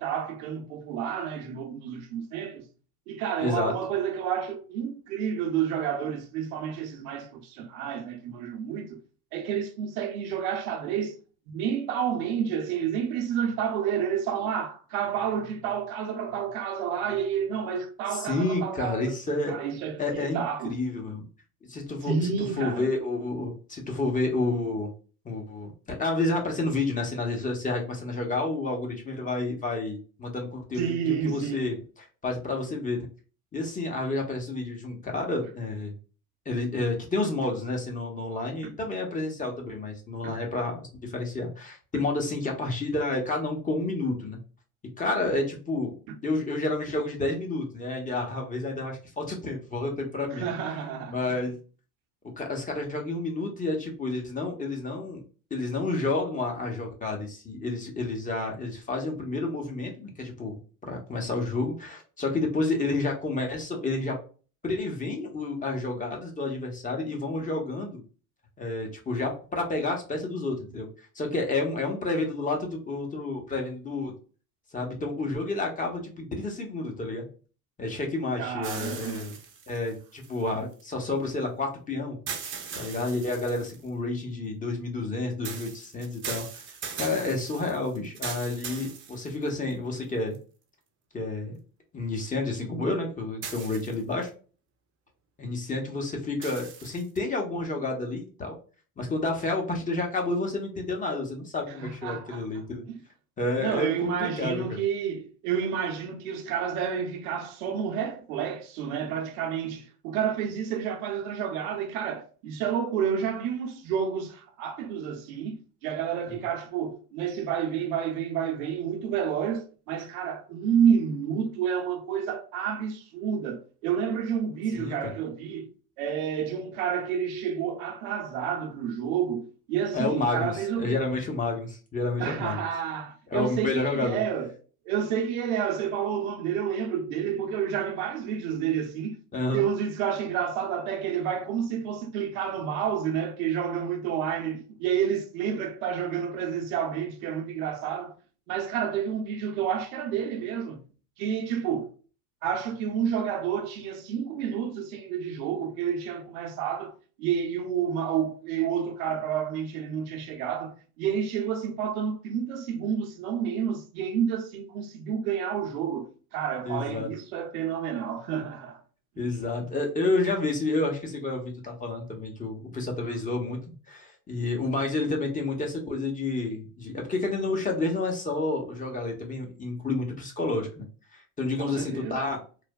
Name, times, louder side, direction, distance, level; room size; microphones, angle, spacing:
voice 1, 0.0-2.6 3.1-9.0 9.3-11.2 11.5-19.2 19.5-20.8 22.0-22.9 30.8-31.7 38.6-38.7 40.2-40.3 46.1-46.2 50.3-51.4 78.4-79.3 101.7-102.4 102.9-103.0 103.6-125.7 126.0-131.0 132.2-134.5 134.9-139.2 139.5-148.1 148.5-150.8 151.2-151.9 152.4-156.9 157.2-168.8 169.2-169.3 181.6-182.2, right 8 dB, 70° right, 0.7 m, -30 dB
voice 2, 3.4-3.7 18.1-19.6 20.0-21.3 21.7-22.3 22.6-24.9 25.2-33.1 33.5-35.9 36.5-44.4 45.0-46.0 46.2-50.5 51.1-51.6 52.4-55.2 55.5-64.2 64.6-68.0 68.6-70.9 71.1-74.1 74.7-77.3 77.8-79.4 79.7-82.2 82.7-86.4 87.0-90.4 91.1-91.6 91.9-94.3 95.4-98.6 99.0-102.8 103.4-104.8 124.7-125.0 129.9-132.6 133.3-134.2 139.3-139.6 166.6-167.1 169.2-180.8 181.1-182.4, left 2 dB, 20° left, 0.8 m, -30 dB
sound 1, 78.6-80.8 82.3-83.9 85.4-89.7 90.3-90.4 93.4-94.2 96.4-97.2, right 6 dB, 25° right, 0.6 m, -39 dB
3.2 x 2.2 x 2.2 m
hypercardioid pair, 90°, 45 cm